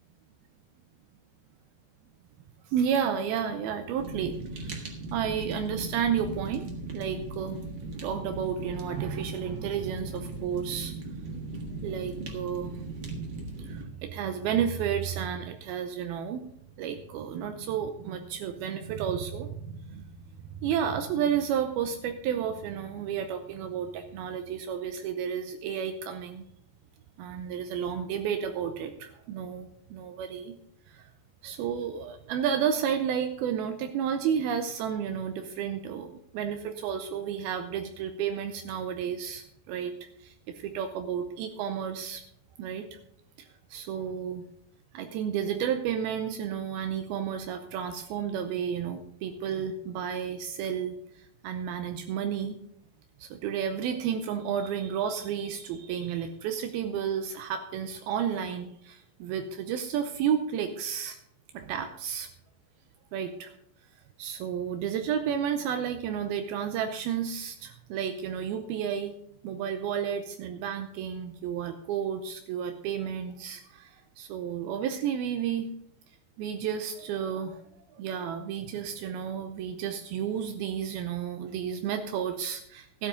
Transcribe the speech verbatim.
Yeah, yeah, yeah, totally. I understand your point. Like, uh, talked about, you know, artificial intelligence, of course. Like, uh, it has benefits and it has, you know, like, uh, not so much uh, benefit also. Yeah, so there is a perspective of, you know, we are talking about technology. So obviously there is A I coming and there is a long debate about it. No, no worry. So, on the other side, like, you know, technology has some, you know, different uh, benefits also. We have digital payments nowadays, right? If we talk about e commerce, right? So, I think digital payments, you know, and e commerce have transformed the way, you know, people buy, sell, and manage money. So, today, everything from ordering groceries to paying electricity bills happens online with just a few clicks or taps, right? So digital payments are like, you know, the transactions like, you know, U P I, mobile wallets, net banking, Q R codes, Q R payments. So obviously we we we just uh, yeah we just you know we just use these you know these methods in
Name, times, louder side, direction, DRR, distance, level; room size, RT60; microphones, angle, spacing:
voice 1, 2.7-6.7 6.9-7.6 8.0-10.9 11.8-12.8 13.6-16.4 16.8-20.1 20.5-26.5 27.2-30.6 30.9-31.1 31.4-39.9 40.2-42.2 42.6-43.0 43.4-44.5 44.9-52.5 53.2-61.2 61.5-62.3 63.1-63.5 64.2-69.1 69.4-75.7 76.4-77.6 77.9-83.1, right 8 dB, 80° right, 7 dB, 2.6 m, -32 dB
Fire, 4.0-13.8, right 3 dB, 45° right, 1.7 m, -38 dB
13.5 x 8.7 x 5.1 m, 0.72 s
omnidirectional pair, 4.4 m